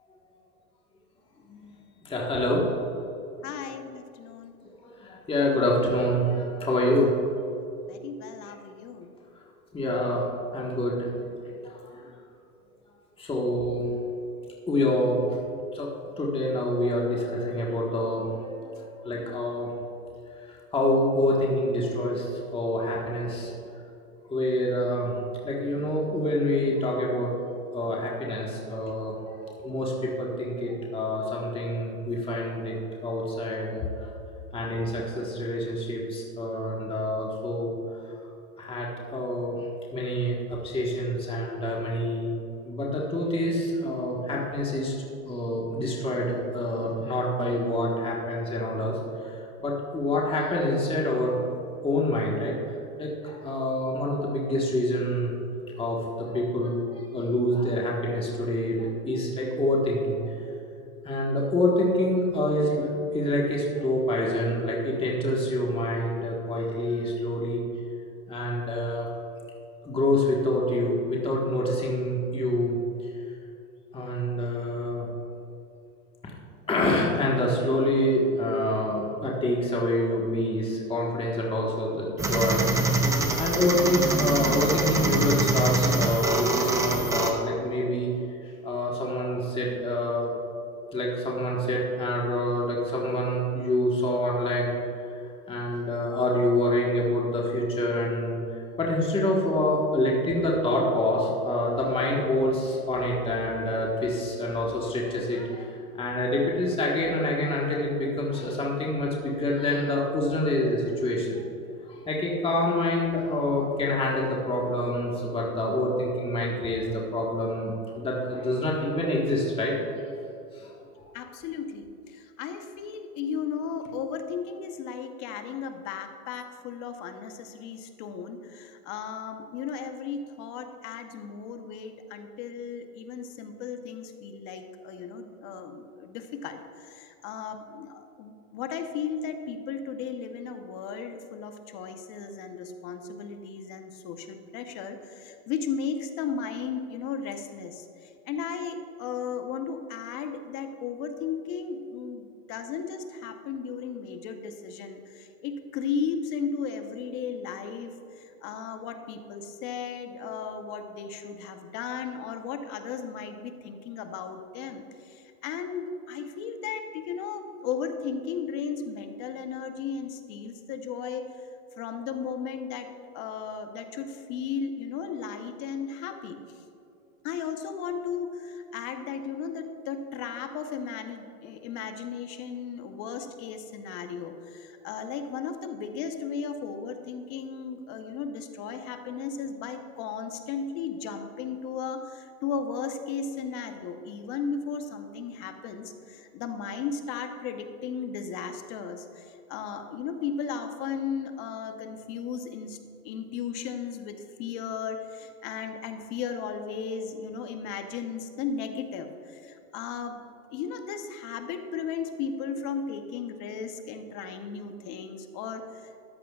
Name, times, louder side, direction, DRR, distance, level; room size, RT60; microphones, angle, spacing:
voice 1, 2.0-2.6 4.8-7.1 9.7-10.2 10.5-12.1 13.2-13.9 14.7-15.2 15.7-18.7 19.0-19.7 20.5-23.5 24.3-27.5 27.7-32.8 33.0-34.1 34.5-37.7 38.6-42.3 42.6-44.9 45.2-48.9 49.2-51.4 51.8-52.6 53.0-55.3 55.7-60.3 61.0-67.6 68.3-69.1 69.8-72.8 73.9-75.1 76.2-76.3 76.7-82.6 83.4-88.1 88.6-90.3 90.9-94.8 95.5-98.4 98.8-111.4 111.9-120.1 120.6-120.7, left 1 dB, 10° left, -3 dB, 1.5 m, -27 dB
voice 2, 3.4-4.6 7.9-9.1 13.6-13.8 99.8-100.0 100.3-100.4 121.1-171.2 171.8-172.9 173.1-176.6 177.2-202.8 203.0-210.2 210.5-216.0, left 6 dB, 40° left, 7 dB, 1.0 m, -35 dB
sound 1, 82.2-87.3, right 2 dB, 5° right, 0.7 m, -25 dB
14.0 x 11.0 x 2.4 m, 2.7 s
hypercardioid pair, 130°, 44 cm